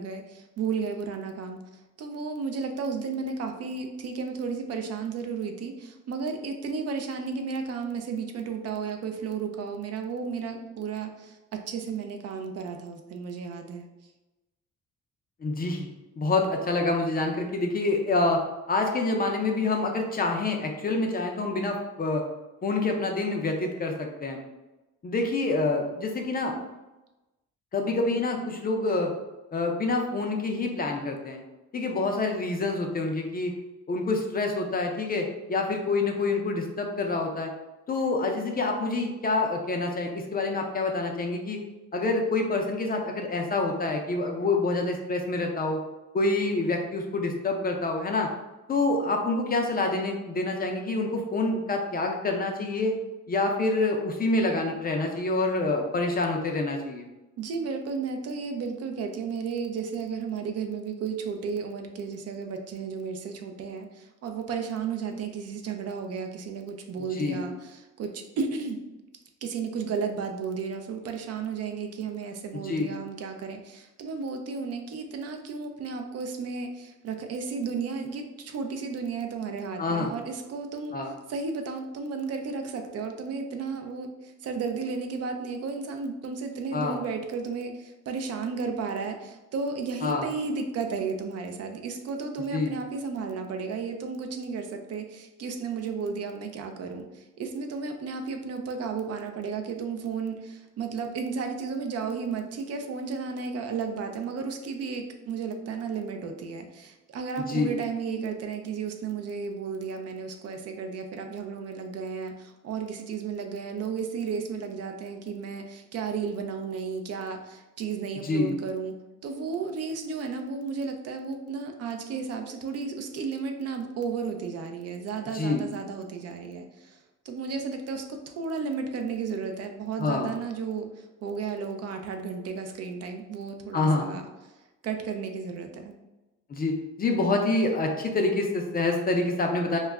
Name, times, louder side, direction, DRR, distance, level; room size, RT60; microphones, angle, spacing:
voice 1, 0.0-13.9 57.4-68.8 69.4-81.0 81.3-118.9 119.2-134.3 134.8-136.0, right 5 dB, 55° right, 5 dB, 0.4 m, -33 dB
voice 2, 15.4-15.9 16.2-18.4 18.7-22.2 22.6-24.4 25.0-26.6 27.7-29.1 29.5-31.4 31.7-33.5 33.9-37.5 37.9-41.6 41.9-45.8 46.1-48.3 48.7-52.9 53.3-57.0 67.1-67.4 72.6-72.9 79.8-80.1 80.9-81.1 86.7-87.0 90.0-90.3 92.5-92.8 107.5-107.8 118.2-118.5 125.3-125.6 130.0-130.3 133.7-134.1 136.5-139.8, left 3 dB, 30° left, 2 dB, 0.4 m, -27 dB
2.2 x 2.0 x 3.4 m, 1.0 s
cardioid pair, 90°, 30 cm